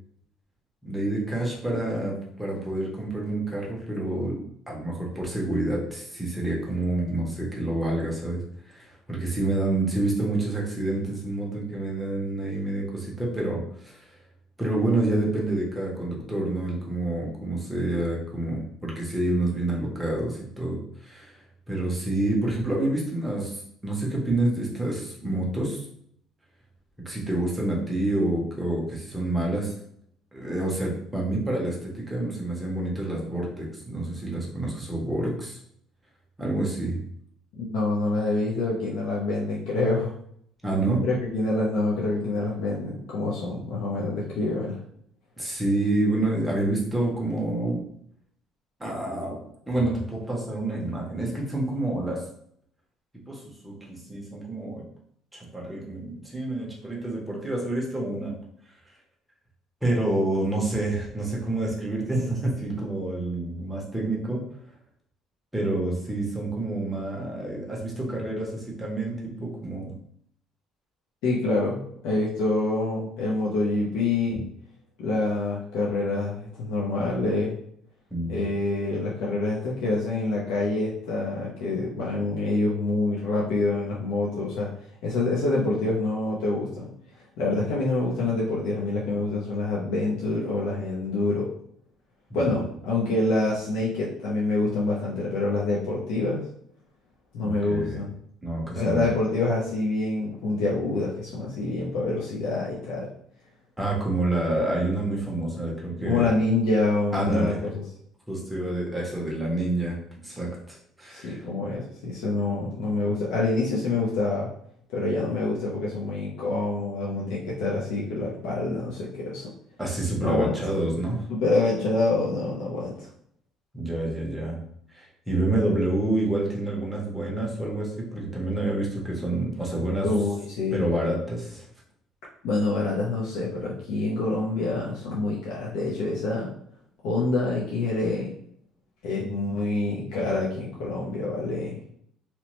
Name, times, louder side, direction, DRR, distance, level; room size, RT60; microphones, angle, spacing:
voice 1, 0.8-4.4 4.7-8.4 8.7-14.0 14.6-21.3 21.7-25.8 27.0-29.7 30.3-35.6 36.4-37.0 40.6-41.0 45.4-47.8 48.8-52.2 53.3-53.4 53.6-54.8 55.3-58.3 59.8-64.4 65.5-69.9 78.1-78.4 92.3-92.6 97.4-98.0 98.4-99.1 103.8-106.3 107.1-107.6 108.3-110.0 110.2-111.4 119.8-121.2 123.7-124.6 124.9-130.1 130.7-131.6, right 2 dB, 5° right, -3 dB, 0.6 m, -28 dB
voice 2, 37.6-40.1 41.0-44.8 71.2-71.8 72.0-74.4 75.0-77.6 78.3-84.7 85.0-86.9 87.4-91.5 92.3-96.4 97.3-98.1 98.7-103.1 106.0-107.8 111.1-114.5 114.9-119.5 120.2-120.5 121.3-123.1 130.0-130.8 132.4-136.5 137.0-138.3 139.0-141.8, left 2 dB, 85° left, -5 dB, 0.6 m, -26 dB
2.9 x 2.0 x 2.9 m, 0.68 s
cardioid pair, 170°, 0 cm